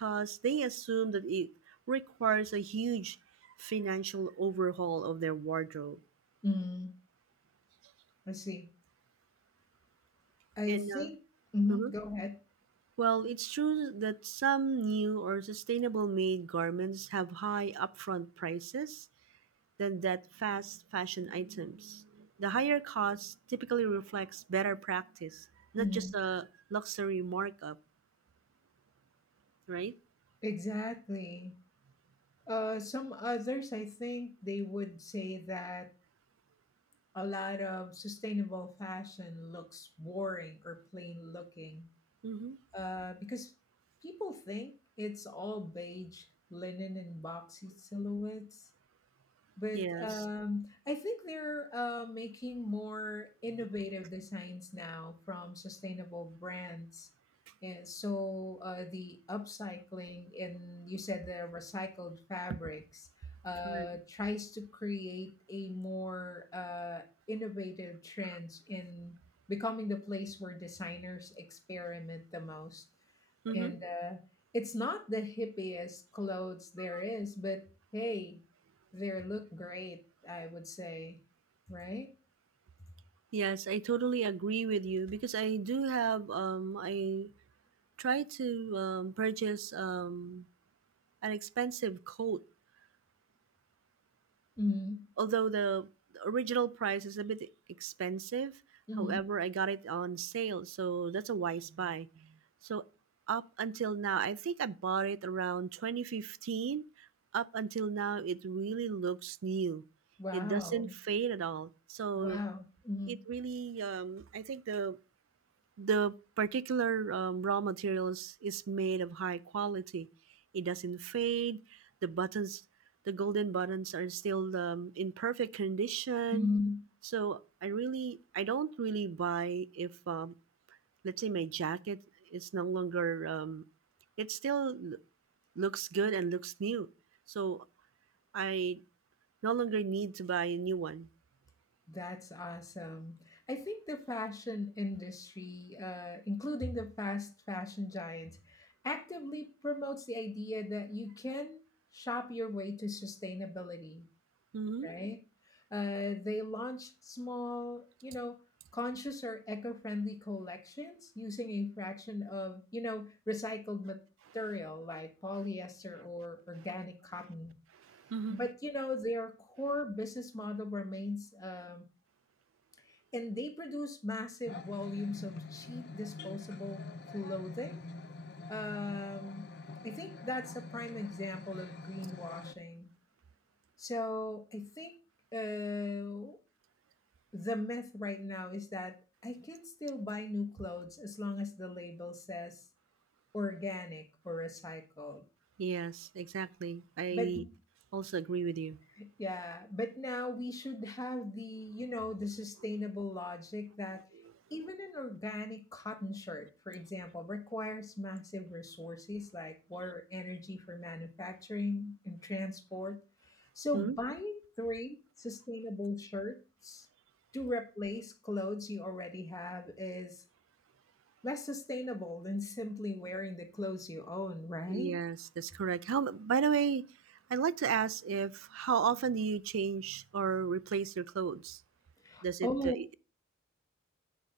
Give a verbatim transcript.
because they assume that it requires a huge financial overhaul of their wardrobe. Mm, I see. I And uh, think. Mhm, mhm. go ahead. Well, it's true that some new or sustainable made garments have high upfront prices than that fast fashion items. The higher cost typically reflects better practice, not just Mhm. a luxury markup, right? Exactly. Uh, some others, I think they would say that a lot of sustainable fashion looks boring or plain looking, Mm-hmm. uh, because people think it's all beige linen and boxy silhouettes. But Yes. um, I think they're uh, making more innovative designs now from sustainable brands. And so uh, the upcycling, and you said the recycled fabrics, Correct. uh, tries to create a more uh, innovative trends in becoming the place where designers experiment the most. Mm-hmm. And uh, it's not the hippiest clothes there is, but hey, they look great, I would say, right? Yes, I totally agree with you because I do have um I try to um, purchase um an expensive coat, Mm-hmm. although the the original price is a bit expensive. Mm-hmm. However, I got it on sale, so that's a wise buy. So up until now, I think I bought it around twenty fifteen. Up until now, it really looks new. It doesn't Wow. fade at all. So Wow. it Mm-hmm. really, um, I think the the particular um, raw materials is made of high quality. It doesn't fade. The buttons, the golden buttons, are still um, in perfect condition. Mm-hmm. So I really, I don't really buy if, um, let's say, my jacket is no longer. Um, it still l- looks good and looks new. So I no longer need to buy a new one. That's awesome. I think the fashion industry, uh, including the fast fashion giants, actively promotes the idea that you can shop your way to sustainability, Mm-hmm. right? Uh, they launch small, you know, conscious or eco-friendly collections using a fraction of, you know, recycled material like polyester or organic cotton. Mm-hmm. But you know, their core business model remains, um, and they produce massive volumes of cheap disposable clothing. Um, I think that's a prime example of greenwashing. So I think uh, the myth right now is that I can still buy new clothes as long as the label says organic or recycled. Yes, exactly. But I also agree with you. yeah, but now we should have the, you know, the sustainable logic that even an organic cotton shirt, for example, requires massive resources like water, energy for manufacturing and transport. So Hmm? buying three sustainable shirts to replace clothes you already have is less sustainable than simply wearing the clothes you own, right? Yes, that's correct. How, by the way, I'd like to ask if how often do you change or replace your clothes? Does it? Uh, Oh,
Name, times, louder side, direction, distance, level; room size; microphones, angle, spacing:
voice 1, 0.0-1.5 1.9-3.2 3.6-6.0 10.7-11.1 11.7-11.9 13.0-19.1 19.8-25.4 25.7-27.8 29.7-29.9 42.2-42.6 49.7-50.2 62.5-62.6 63.6-63.9 73.4-73.7 83.3-87.3 88.0-90.5 91.2-92.4 95.2-95.9 96.1-97.5 97.8-98.5 99.0-102.3 102.6-102.8 103.3-106.8 107.3-109.8 110.3-112.4 113.1-115.0 115.8-120.1 120.5-122.6 123.1-126.5 127.1-130.3 131.0-132.0 132.3-133.6 134.2-135.0 135.6-136.9 137.3-137.6 138.3-138.8 139.4-141.1 154.5-154.9 167.9-168.4 195.6-197.4 197.9-198.8 213.7-214.0 224.7-226.8 227.3-231.6 232.2-232.9, right 6 dB, 85° right, 0.4 m, -34 dB
voice 2, 6.4-6.9 8.3-8.7 10.6-11.2 11.5-12.4 25.8-26.1 30.4-31.5 32.5-35.9 37.1-41.9 42.7-43.5 44.0-44.7 45.0-48.6 49.6-57.1 57.6-62.8 63.4-69.1 69.5-72.8 73.5-74.2 74.5-77.6 77.9-78.4 78.9-81.2 81.7-82.1 94.6-95.1 98.9-99.2 110.2-110.9 112.1-113.1 126.3-126.8 141.9-151.6 151.9-154.1 154.8-155.2 155.5-158.4 158.7-164.0 164.3-167.5 168.3-171.8 172.8-176.8 177.1-177.8 178.5-179.5 179.8-182.9 183.8-185.0 185.3-186.4 187.3-189.0 189.2-192.6 193.3-195.2 197.1-197.5 199.0-204.0 204.5-216.9 217.3-220.2 221.2-224.9 232.0-232.8, left 2 dB, 15° left, 1.0 m, -39 dB
sound 1, 174.5-182.5, left 3 dB, 50° left, 0.6 m, -46 dB
8.8 x 5.0 x 5.2 m
head